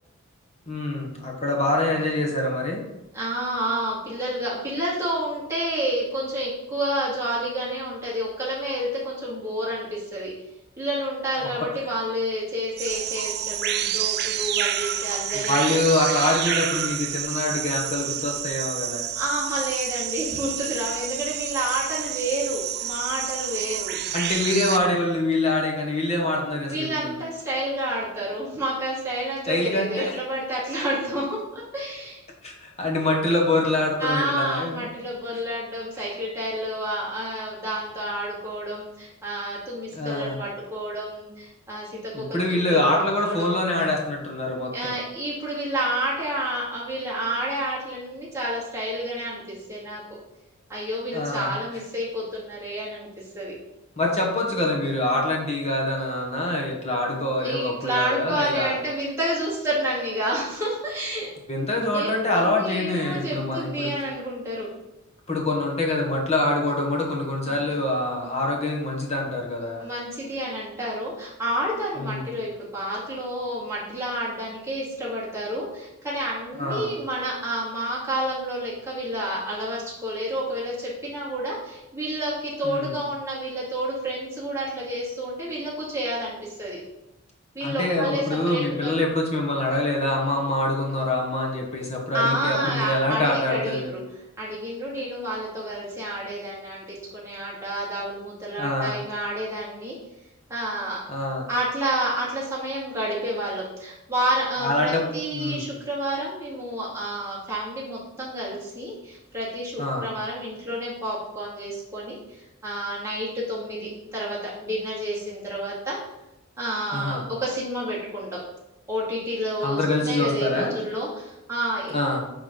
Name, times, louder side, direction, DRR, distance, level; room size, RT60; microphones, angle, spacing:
voice 1, 0.7-2.8 11.4-11.7 15.5-19.1 24.1-27.2 29.4-30.2 32.4-34.8 39.9-40.4 42.1-45.0 51.1-51.6 54.0-58.7 61.5-63.9 65.3-69.9 72.0-72.3 76.6-76.9 82.6-82.9 87.6-93.9 98.6-99.0 101.1-101.5 104.6-105.1 105.3-105.6 109.8-110.1 116.9-117.2 119.6-120.7 121.9-122.2, left 2 dB, 30° left, -1 dB, 1.4 m, -25 dB
voice 2, 3.1-10.3 10.8-15.6 19.1-24.0 26.7-32.2 34.0-43.5 44.7-50.0 50.7-53.5 57.4-61.3 61.9-64.7 67.5-67.7 69.8-86.8 87.5-88.9 92.1-94.0 94.4-100.0 100.5-101.0 101.5-116.0 116.6-118.4 118.9-121.9, right 1 dB, 15° right, -7 dB, 2.3 m, -29 dB
sound 1, 12.8-24.8, right 11 dB, 50° right, 0.3 m, -29 dB
9.9 x 3.6 x 3.9 m, 0.91 s
head